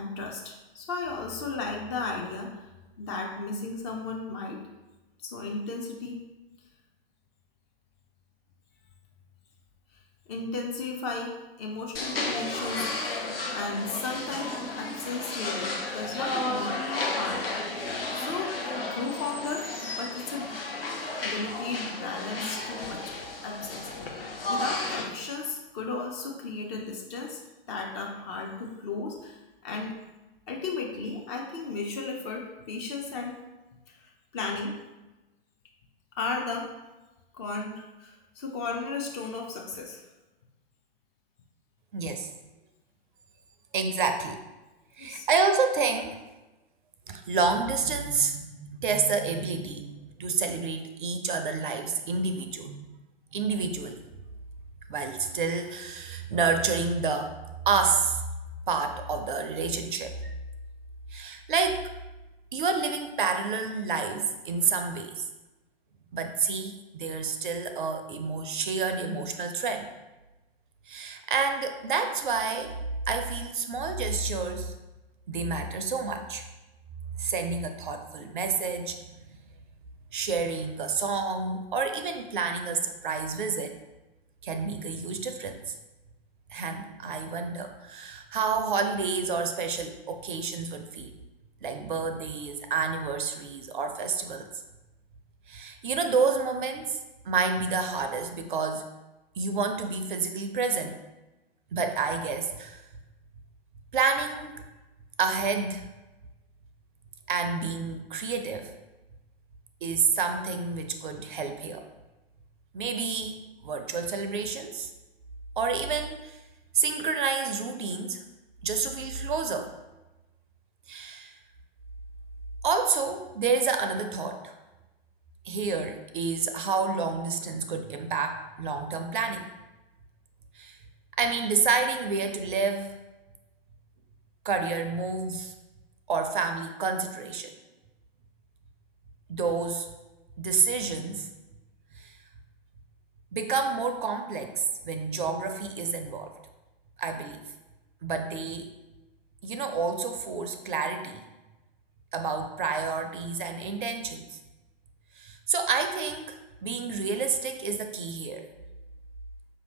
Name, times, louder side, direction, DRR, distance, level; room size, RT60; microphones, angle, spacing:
voice 1, 0.0-2.7 3.0-4.6 5.2-6.2 10.3-13.1 13.5-17.5 18.1-20.5 21.2-23.1 23.4-24.2 24.5-29.9 30.5-33.4 33.9-34.7 36.2-36.8 37.3-40.0 45.0-45.3, left 4 dB, 25° left, 0 dB, 0.5 m, -35 dB
sound 1, 11.9-25.0, left 2 dB, 65° left, 0.8 m, -33 dB
voice 2, 41.9-42.3 43.7-44.4 45.0-46.2 47.1-52.9 53.3-54.0 54.9-57.3 57.7-58.2 58.7-60.3 61.1-61.8 62.5-65.2 66.1-69.9 70.9-72.8 73.0-74.7 75.3-76.4 77.2-79.0 80.1-83.7 84.4-85.7 86.5-91.1 91.6-94.5 95.5-97.0 97.2-98.8 99.4-101.0 101.7-102.8 103.9-104.6 105.2-105.9 107.3-108.7 109.8-111.8 112.7-114.9 115.6-116.4 116.7-118.2 118.6-119.7 120.9-121.3 122.6-124.5 125.5-129.5 130.6-130.8 131.2-133.0 134.5-135.5 136.1-137.5 139.3-139.9 140.4-141.3 142.0-142.1 143.3-146.3 147.0-147.4 148.0-148.7 149.4-151.2 152.1-154.4 155.2-158.5, right 5 dB, 55° right, 7 dB, 0.5 m, -29 dB
5.0 x 2.7 x 2.9 m, 1.1 s
figure-of-eight pair, 110°, 31 cm